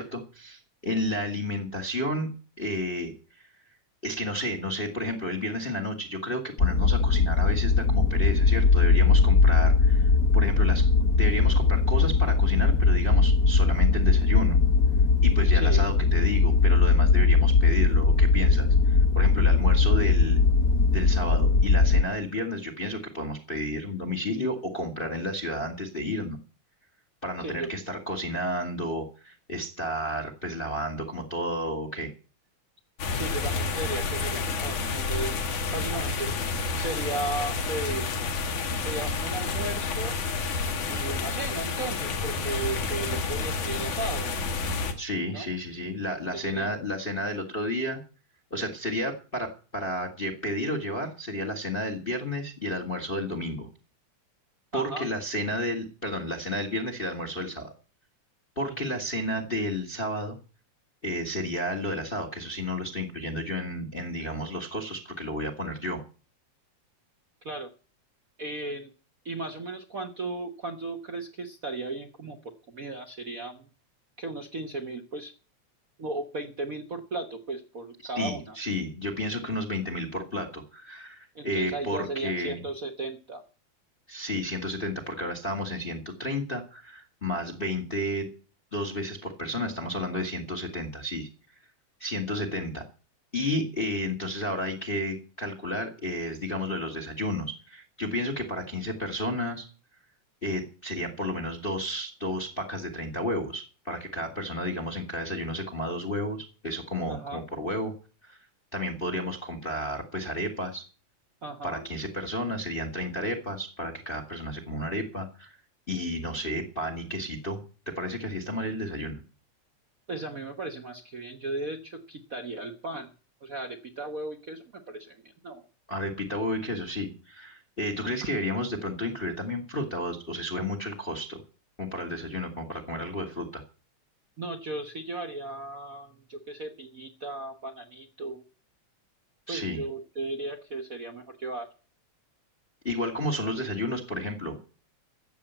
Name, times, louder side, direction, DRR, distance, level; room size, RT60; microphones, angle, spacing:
voice 1, 0.0-3.5 4.0-14.6 15.2-20.4 20.9-26.4 27.2-32.1 45.0-48.0 48.5-53.7 54.7-57.7 58.5-60.4 61.0-66.0 78.1-82.6 84.1-88.3 88.7-91.3 92.0-92.8 93.3-99.6 100.4-107.9 108.2-108.4 108.7-110.8 111.6-115.6 115.9-117.6 117.9-119.2 125.9-131.4 131.8-133.6 139.5-139.8 142.8-144.6, left 1 dB, 25° left, 5 dB, 1.2 m, -32 dB
sound 1, 6.6-22.0, left 4 dB, 45° left, 1.4 m, -20 dB
voice 2, 15.5-15.8 27.4-27.7 33.1-35.4 35.7-36.3 36.7-38.1 38.8-40.1 40.9-44.3 45.3-45.5 46.3-46.7 54.7-55.1 58.7-58.8 67.4-67.7 68.4-68.9 69.2-72.4 72.7-73.7 74.2-75.3 76.0-78.5 81.3-83.4 107.1-107.4 111.4-111.8 120.1-123.1 123.4-125.6 134.4-138.4 139.5-141.7, right 2 dB, 75° right, 5 dB, 0.7 m, -35 dB
sound 2, 33.0-44.9, left 4 dB, 85° left, 3.2 m, -30 dB
14.0 x 7.5 x 7.9 m, 0.36 s
omnidirectional pair, 3.4 m